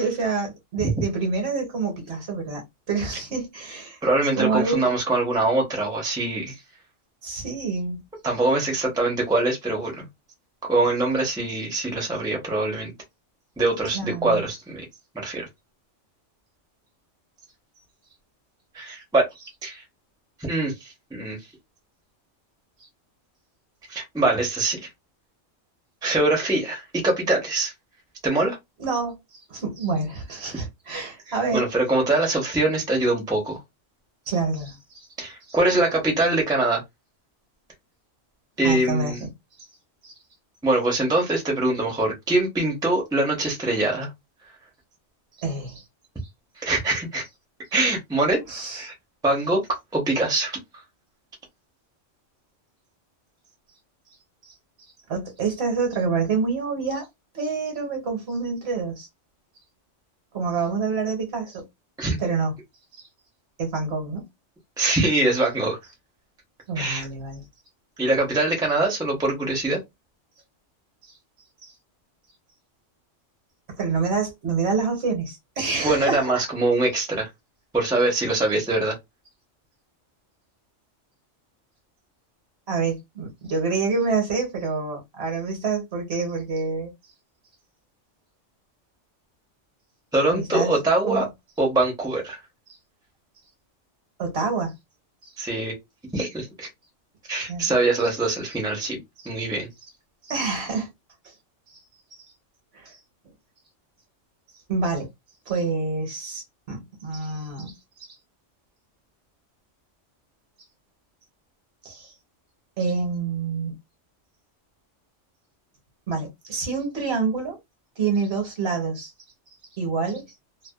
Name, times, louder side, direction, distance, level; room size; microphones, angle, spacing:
voice 1, 0.0-2.6 2.9-4.9 7.2-8.0 13.9-14.4 28.8-29.2 29.5-31.6 34.3-35.1 35.5-35.6 38.6-39.3 40.0-40.1 45.4-45.8 48.5-48.9 54.5-54.6 55.1-57.1 57.3-59.1 60.3-61.6 62.2-62.5 63.6-64.3 66.7-67.4 71.6-71.7 73.8-76.4 82.7-86.9 90.3-90.8 91.1-91.3 94.2-94.7 95.2-95.3 97.4-97.7 100.2-100.9 101.2-101.3 101.7-101.8 102.7-103.0 104.7-105.1 105.5-107.7 108.0-108.1 111.8-112.1 112.8-113.7 116.1-117.6 118.0-119.1 119.8-120.2, right 4 dB, 60° right, 1.1 m, -27 dB
voice 2, 4.0-6.5 8.2-10.0 10.6-12.9 13.6-14.8 15.1-15.5 18.7-19.2 19.6-19.8 20.4-21.4 23.9-24.9 26.0-27.7 28.2-28.5 31.5-33.6 35.2-36.8 38.6-39.3 40.6-44.1 46.6-47.2 47.7-48.4 48.7-48.9 49.2-49.6 49.9-50.6 62.0-62.2 64.8-65.8 66.8-67.0 68.0-69.8 75.8-77.3 77.7-78.9 90.1-91.2 91.6-92.4 95.4-95.7 96.1-96.7 97.3-99.0 99.2-99.7, right 2 dB, 5° right, 0.6 m, -23 dB
2.6 x 2.2 x 2.2 m
omnidirectional pair, 1.3 m